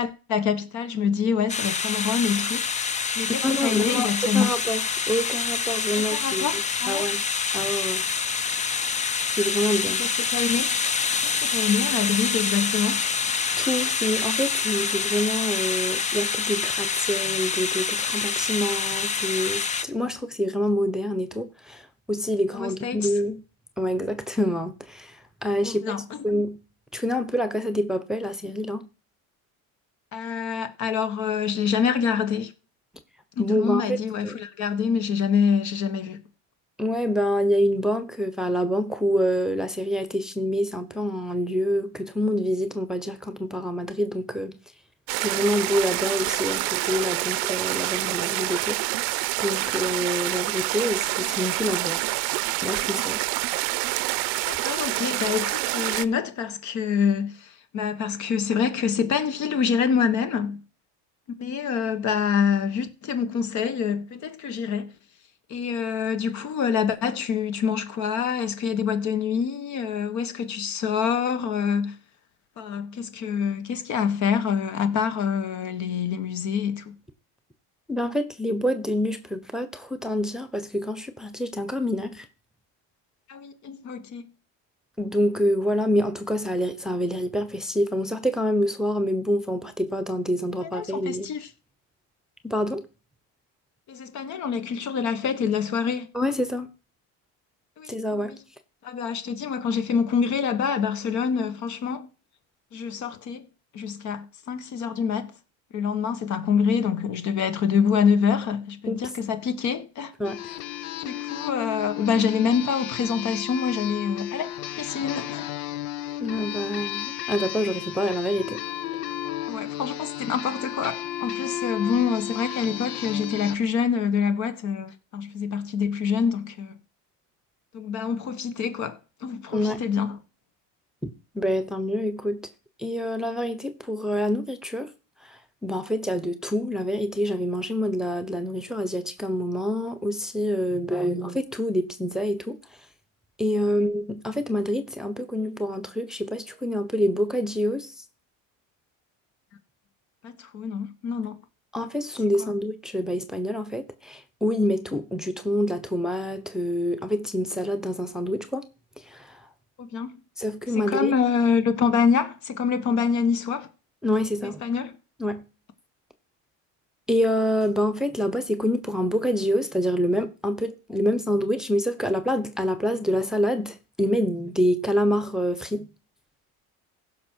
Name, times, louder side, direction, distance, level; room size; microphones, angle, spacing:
voice 1, 0.0-2.7 3.1-4.5 6.1-7.1 9.8-10.7 11.2-13.0 22.5-23.1 25.6-26.2 30.1-32.5 33.4-36.2 54.5-60.6 61.3-64.9 65.5-72.0 72.6-76.9 83.3-84.3 90.6-91.5 93.9-96.1 97.8-98.4 98.8-102.1 102.7-103.5 103.7-105.3 105.7-110.1 111.0-115.5 119.5-126.7 127.7-130.2 150.2-151.4 152.4-152.5 159.8-160.2 160.7-163.7 164.4-164.9, left 7 dB, 55° left, 1.5 m, -26 dB
sound 1, 1.5-19.8, left 6 dB, 20° left, 0.5 m, -26 dB
voice 2, 3.4-4.1 4.3-7.2 7.5-8.0 9.4-10.0 13.6-21.8 22.1-23.4 23.8-25.9 26.2-26.6 26.9-28.9 33.4-34.0 34.2-34.3 36.8-44.5 45.2-49.1 49.4-52.0 52.6-53.2 77.9-82.2 85.0-91.3 92.4-92.9 96.1-96.7 97.9-98.4 108.9-109.0 110.2-110.6 116.2-118.6 129.5-129.8 131.0-132.5 132.8-134.9 135.2-142.6 143.4-147.9 151.7-158.6 159.1-159.4 160.4-161.1 164.0-164.6 165.2-165.4 167.1-175.9, equal, ahead, 1.0 m, -26 dB
sound 2, 45.1-56.1, right 20 dB, 80° right, 0.7 m, -27 dB
sound 3, 110.2-123.6, left 13 dB, 90° left, 0.7 m, -33 dB
15.5 x 6.1 x 4.6 m
cardioid pair, 125°, 35 cm